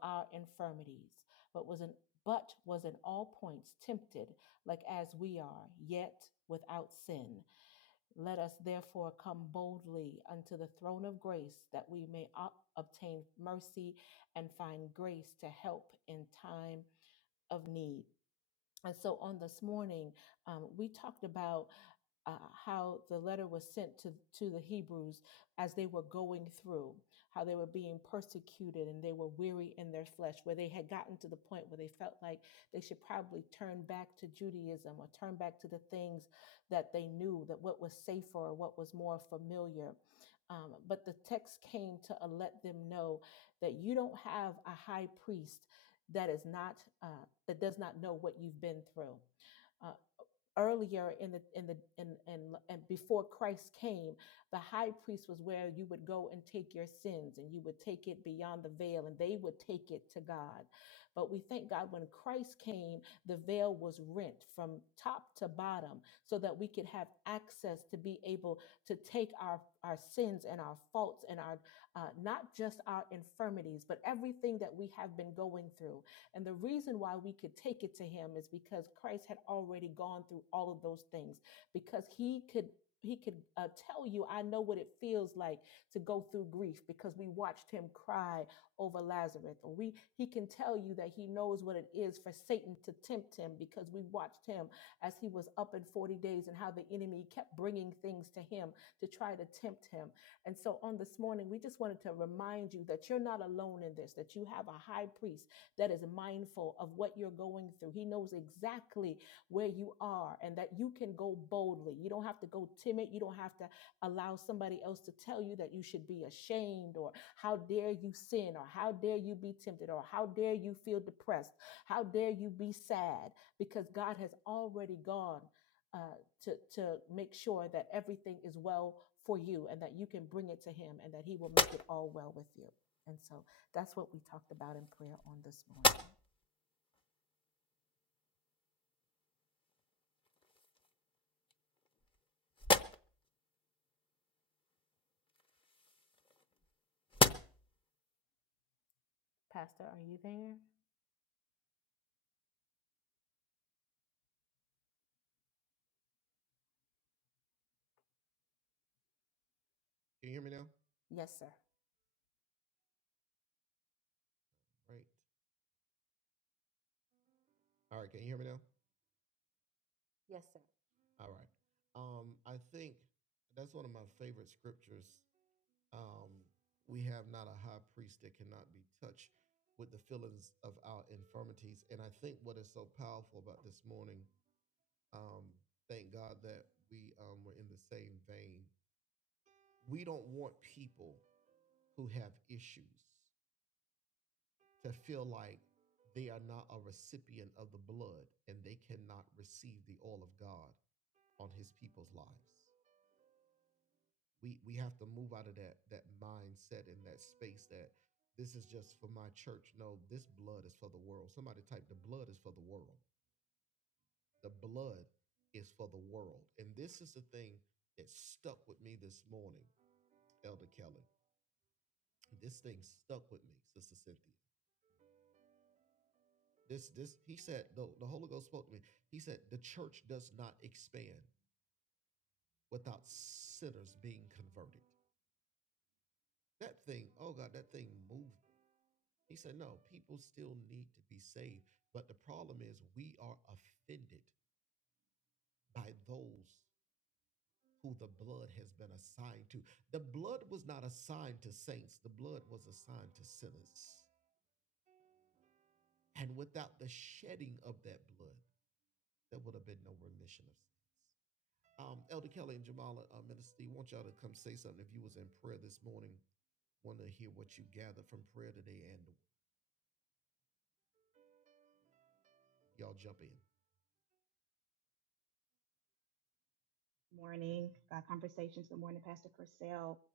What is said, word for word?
our infirmities, but was in but was in all points tempted like as we are, yet without sin. Let us therefore come boldly unto the throne of grace, that we may op- obtain mercy and find grace to help in time of need. And so on this morning, um, we talked about Uh, how the letter was sent to, to the Hebrews as they were going through, how they were being persecuted and they were weary in their flesh, where they had gotten to the point where they felt like they should probably turn back to Judaism or turn back to the things that they knew, that what was safer or what was more familiar. Um, but the text came to uh, let them know that you don't have a high priest that is not, uh, that does not know what you've been through. Uh, Earlier in the in the in and and before Christ came, the high priest was where you would go and take your sins, and you would take it beyond the veil, and they would take it to God. But we thank God when Christ came, the veil was rent from top to bottom, so that we could have access to be able to take our our sins and our faults and our uh, not just our infirmities, but everything that we have been going through. And the reason why we could take it to Him is because Christ had already gone through all of those things, because he could he could uh, tell you, I know what it feels like to go through grief, because we watched him cry over Lazarus. Or we he can tell you that he knows what it is for Satan to tempt him, because we watched him as he was up in forty days and how the enemy kept bringing things to him to try to tempt him. And so on this morning, we just wanted to remind you that you're not alone in this, that you have a high priest that is mindful of what you're going through. He knows exactly where you are, and that you can go boldly. You don't have to go timid. You don't have to allow somebody else to tell you that you should be ashamed, or how dare you sin, or how dare you be tempted, or how dare you feel depressed, how dare you be sad, because God has already gone uh, to, to make sure that everything is well for you, and that you can bring it to him, and that he will make it all well with you. And so that's what we talked about in prayer on this morning. Pastor, are you there? Can you hear me now? Yes, sir. Right. All right. Can you hear me now? Yes, sir. All right. Um, I think that's one of my favorite scriptures. Um, we have not a high priest that cannot be touched with the feelings of our infirmities. And I think what is so powerful about this morning, um, thank God that we um, were in the same vein. We don't want people who have issues to feel like they are not a recipient of the blood and they cannot receive the oil of God on his people's lives. We we have to move out of that, that mindset and that space that this is just for my church. No, this blood is for the world. Somebody type, the blood is for the world. The blood is for the world. And this is the thing that stuck with me this morning, Elder Kelly. This thing stuck with me, Sister Cynthia. This, this, he said, the, the Holy Ghost spoke to me. He said, the church does not expand without sinners being converted. That thing, oh God, that thing moved me. He said, no, people still need to be saved. But the problem is we are offended by those who the blood has been assigned to. The blood was not assigned to saints. The blood was assigned to sinners. And without the shedding of that blood, there would have been no remission of sins. Um, Elder Kelly and Jamala, uh, Minister Steve, I want y'all to come say something. If you was in prayer this morning, want to hear what you gathered from prayer today, and y'all jump in. Morning, God Conversations. Good morning, Pastor Purcell.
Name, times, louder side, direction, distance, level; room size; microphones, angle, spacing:
voice 1, 0.0-2.0 2.3-6.1 6.5-15.8 16.1-17.1 17.5-18.1 18.8-21.9 22.3-50.0 50.6-82.7 83.0-125.5 125.9-132.7 133.1-136.1 149.5-150.7 161.1-161.6, left 12 dB, 70° left, 0.6 m, -43 dB
sound 1, 131.4-132.3 133.4-133.6 134.5-135.4 135.7-136.4 136.9-137.0 139.7-139.8 140.2-140.9 141.5-142.2 142.6-143.3 145.3-146.7 147.1-147.8, left 3 dB, 20° left, 0.7 m, -36 dB
voice 2, 160.2-160.7 164.9-165.0 167.9-168.6 170.3-170.5 171.2-171.5 171.9-173.0 173.6-175.2 175.9-176.5 176.9-179.3 179.8-184.3 185.1-185.6 185.9-186.6 186.9-188.7 189.5-191.2 192.0-192.9 194.6-195.6 196.1-200.7 201.4-202.4 202.9-203.0 204.4-207.9 208.4-213.0 214.4-215.1 215.5-217.6 218.0-219.7 220.1-221.0 222.3-224.2 225.0-225.7 226.7-231.2 232.7-234.8 236.6-238.4 239.3-241.6 241.9-243.6 243.9-244.2 245.7-246.6 247.8-254.0 254.9-255.2 256.1-258.4 259.3-260.5 261.7-266.2 266.8-269.1 271.2-272.5 272.8-273.4, right 7 dB, 25° right, 0.6 m, -52 dB
voice 3, 277.1-280.0, right 14 dB, 75° right, 0.6 m, -46 dB
22.0 x 8.2 x 5.7 m
supercardioid pair, 120°, 29 cm